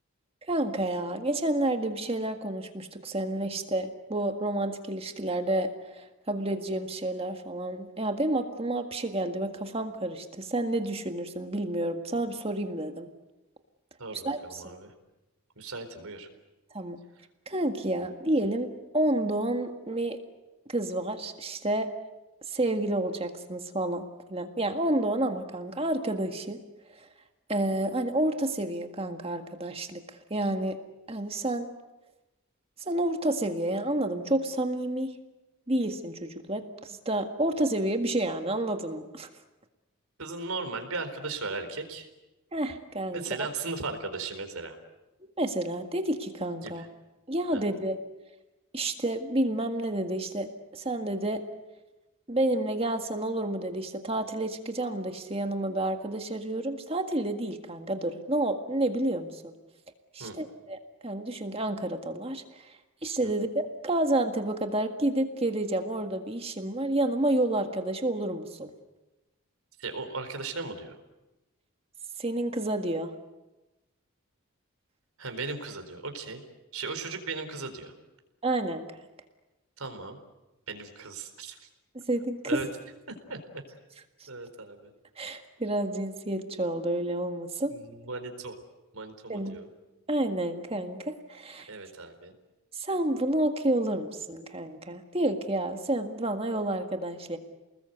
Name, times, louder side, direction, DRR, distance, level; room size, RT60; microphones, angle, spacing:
voice 1, 0.5-13.1 14.1-14.7 16.7-17.0 17.5-18.7 18.9-20.2 20.7-21.9 22.5-24.0 24.3-26.6 27.0-27.1 27.5-30.0 30.3-30.8 31.1-31.7 32.9-35.1 35.7-39.3 42.5-43.2 45.4-46.8 47.3-47.9 48.7-51.4 52.3-59.5 60.1-68.7 72.2-73.1 78.4-78.9 82.1-82.4 84.2-84.3 85.2-87.7 89.3-89.6 90.1-91.7 92.8-97.4, right 1 dB, 25° right, 5 dB, 1.8 m, -30 dB
voice 2, 14.0-14.9 15.6-16.3 17.1-17.3 18.0-18.1 40.2-42.1 43.1-44.8 46.6-46.9 47.5-47.6 60.2-60.4 69.8-71.0 75.2-76.5 76.7-78.0 79.8-80.2 80.7-81.7 82.4-82.7 83.1-83.6 84.3-84.9 87.7-88.6 88.9-89.7 91.7-92.4, right 3 dB, 75° right, 6 dB, 4.3 m, -37 dB
29.5 x 20.5 x 8.1 m, 1.0 s
head